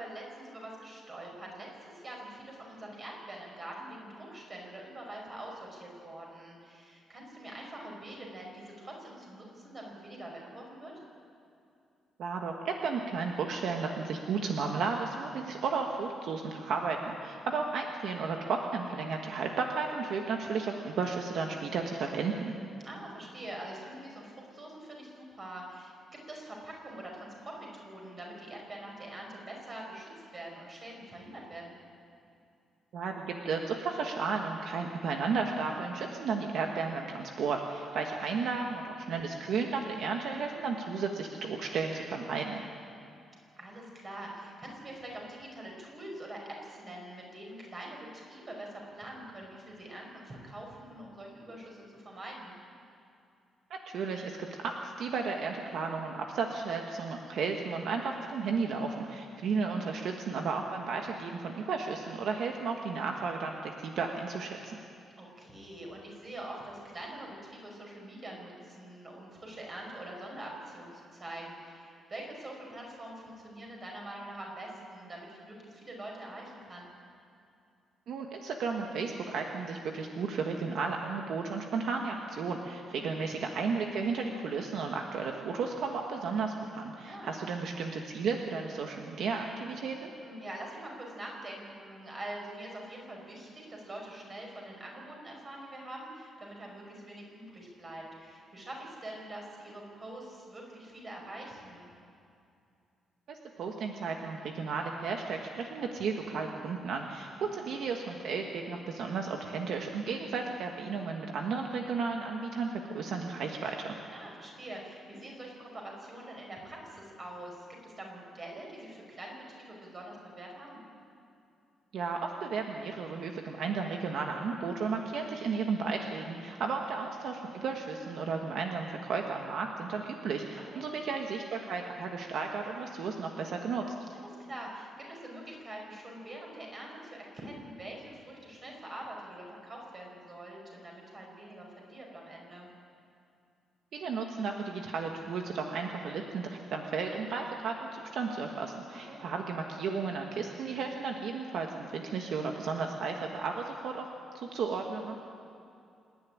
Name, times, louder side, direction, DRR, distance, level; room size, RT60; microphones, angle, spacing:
voice 1, 0.0-10.9 17.4-17.6 22.8-25.9 26.3-31.7 38.3-38.5 43.6-52.5 59.6-59.8 65.2-76.9 82.9-83.1 87.1-87.4 90.2-101.9 107.2-107.4 114.1-120.8 126.6-126.8 130.7-130.8 134.1-142.7 149.1-149.2, right 1 dB, 25° right, -1 dB, 5.4 m, -45 dB
voice 2, 12.2-22.5 32.9-42.6 53.7-64.8 78.1-90.1 103.3-114.0 121.9-133.8 143.9-154.1 154.3-155.2, right 5 dB, 70° right, 2 dB, 1.4 m, -34 dB
26.5 x 10.5 x 10.0 m, 2.6 s
cardioid pair, 155°, 0 cm